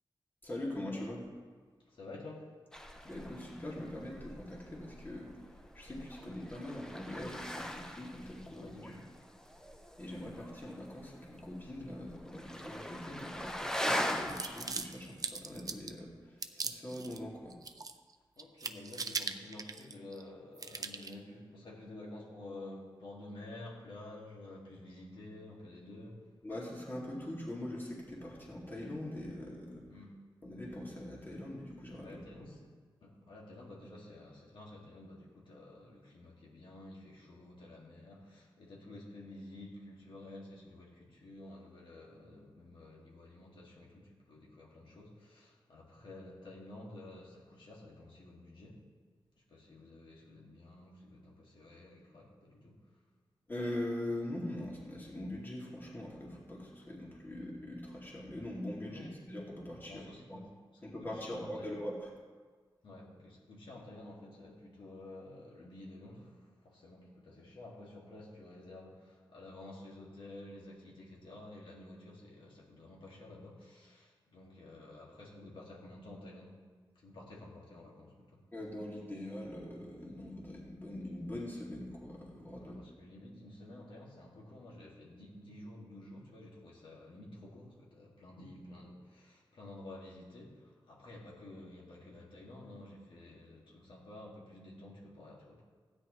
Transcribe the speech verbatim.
Salut, comment tu vas? Ça va et toi? Bah écoute, super, je me permets de te contacter parce que je sais que tu te connais pas mal en anglais, et en fait, courageux. Et j'aimerais partir en vacances avec ma copine, là, euh, je cherche un peu sur internet, mais euh, ça fait un moment quoi. Ok, bah là, j'ai compris un truc de la de vue. Ce serait plus des vacances pour euh, bord de mer, plage, euh, plus visiter, un peu des deux. Bah, ce serait un peu tout, tu vois. Moi, je sais que t'es parti en Thaïlande et euh, Hmm. on avait pensé à la Thaïlande, mais du coup, j'aimerais Ouais, la bien Thaïlande. commencer. Ouais, ouais, la Thaïlande, bah déjà, c'est euh, c'est bien, parce que la Thaïlande, bah du coup, t'as le climat qui est bien, il fait chaud, t'as la mer, et t'as tout l'aspect visite, culturel, c'est une nouvelle culture, un nouvel, euh, même euh, niveau alimentation et tout, tu peux découvrir plein de choses. Après, la Thaïlande, euh, ça coûte cher, ça dépend aussi de votre budget. Je sais pas si vous avez, si vous êtes bien, ou si vous êtes un peu serré, ric-rac, ou pas du tout. Euh, non, non, c'est c'est mon budget, franchement. Après, faut pas que ce soit non plus euh, ultra cher, mais non, bon budget, Non, c'est-à-dire qu'on peut non, partir, ça, ça coûte, ça on peut coûte pas partir cher en en dehors de Thaïlande. l'Europe. Ouais, vu que ça coûte cher en Thaïlande en fait, ça va être plutôt euh, le billet d'avion, forcément qui coûte assez cher. Après sur place, tu réserves à l'avance les hôtels, les activités, et cetera. Et la nourriture, c'est, euh, ça coûte vraiment pas cher là-bas. Donc euh, après, est-ce que vous voulez partir combien de temps en Thaïlande? Si vous partez, enfin partez en vacances plutôt. Euh, dans l'idéal, euh, non, on voudrait une bonne, une bonne semaine, quoi, voire Ouais, deux. parce que limite, une semaine en Thaïlande, c'est un peu court. Moi, j'avais fait dix dix jours ou douze jours, tu vois, j'ai trouvé ça limite trop court parce que t'as plein d'îles, plein de, plein d'endroits à visiter. Après, il n'y a pas que, y a pas que la Thaïlande, hein. J'ai fait des trucs sympas, un peu plus détente, tu peux pas, tu vois.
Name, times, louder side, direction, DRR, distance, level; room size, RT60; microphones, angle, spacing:
voice 1, 0.4-1.2 3.0-5.3 5.7-8.9 10.0-16.1 16.6-17.6 26.4-29.8 30.4-32.2 53.5-60.0 60.3-60.4 60.8-62.0 78.5-82.8, left 1 dB, 25° left, -5 dB, 2.5 m, -42 dB
voice 2, 1.9-2.5 8.5-9.0 18.4-26.3 29.9-30.2 32.0-32.7 33.0-48.9 49.5-52.9 58.8-59.2 59.8-61.8 62.8-76.7 76.9-78.5 82.6-95.6, left 2 dB, 70° left, -4 dB, 2.3 m, -51 dB
sound 1, 2.7-14.7, equal, 5° left, 0.8 m, -42 dB
sound 2, 14.3-16.0 16.4-17.2 17.5-18.1 18.4-20.2 20.6-21.2, right 4 dB, 45° right, 0.6 m, -40 dB
16.0 x 9.8 x 3.2 m, 1.5 s
wide cardioid pair, 135°, 9 cm